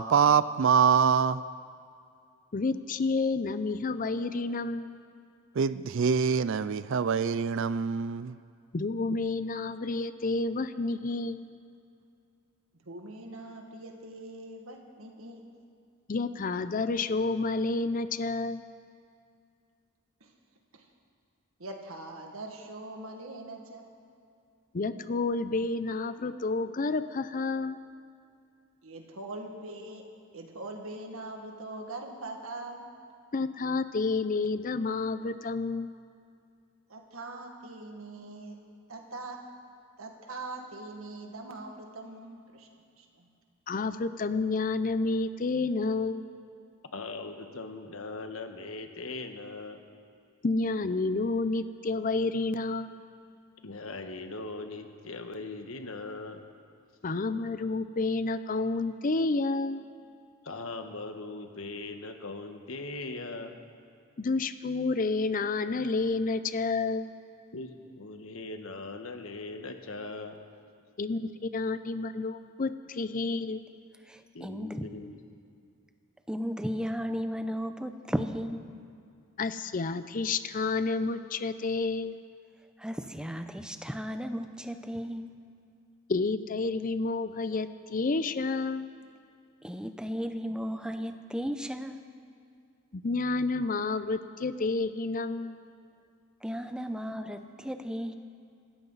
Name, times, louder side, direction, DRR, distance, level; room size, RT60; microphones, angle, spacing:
voice 1, 0.0-1.4 5.6-8.3, right 6 dB, 65° right, 16 dB, 0.4 m, -24 dB
voice 2, 2.5-4.9 8.7-11.5 16.1-18.6 24.7-27.8 33.3-35.9 43.7-46.2 50.4-52.9 57.0-59.8 64.2-67.1 71.0-73.6 79.4-82.2 86.1-88.9 92.9-95.6, left 3 dB, 40° left, 12 dB, 0.5 m, -30 dB
voice 3, 12.9-15.4 20.2-20.3 20.7-20.9 21.6-23.9 28.8-32.9 36.9-38.6 38.9-39.5 40.0-42.7 43.0-43.3, right 2 dB, 80° right, 3 dB, 1.9 m, -42 dB
voice 4, 46.9-49.8 53.6-56.4 60.4-63.6 67.5-70.4 74.3-75.2, left 3 dB, 80° left, 6 dB, 1.3 m, -40 dB
voice 5, 74.1-74.9 76.3-78.8 82.8-85.4 89.6-92.0 96.4-98.1, equal, 5° right, 8 dB, 0.7 m, -35 dB
25.5 x 13.5 x 4.1 m, 2.4 s
head